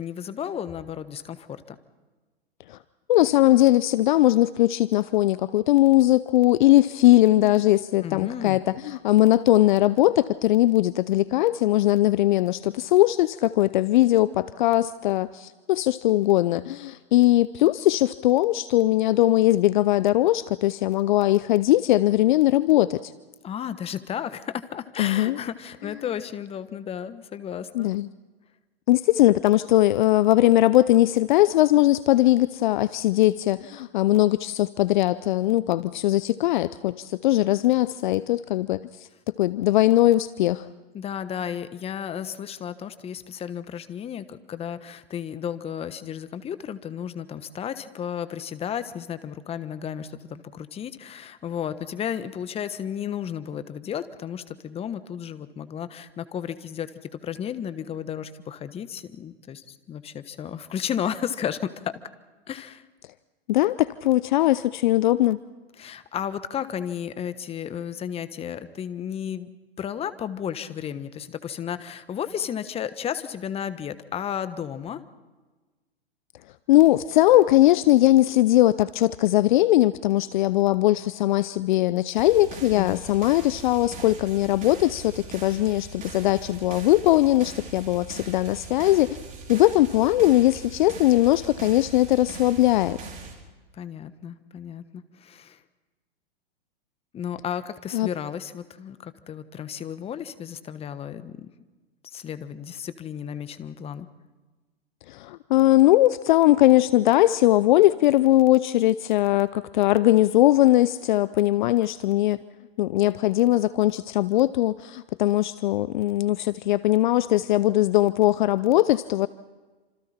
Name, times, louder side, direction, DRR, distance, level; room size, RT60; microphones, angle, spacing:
voice 1, 0.0-1.8 8.0-8.6 23.4-27.9 40.9-61.9 62.5-62.8 65.8-69.5 69.8-75.0 82.8-83.0 93.7-95.6 97.1-101.5 102.1-104.1, left 9 dB, 20° left, 13 dB, 1.2 m, -33 dB
voice 2, 3.1-23.1 25.0-25.4 27.7-28.1 28.9-39.1 39.4-40.7 63.5-65.4 76.7-89.2 89.5-93.0 97.9-98.1 105.1-112.4 112.8-119.3, left 15 dB, 50° left, 17 dB, 0.6 m, -20 dB
sound 1, 82.2-93.3, right 4 dB, 25° right, 4.9 m, -41 dB
28.5 x 26.5 x 4.4 m, 1.3 s
hypercardioid pair, 110°, 31 cm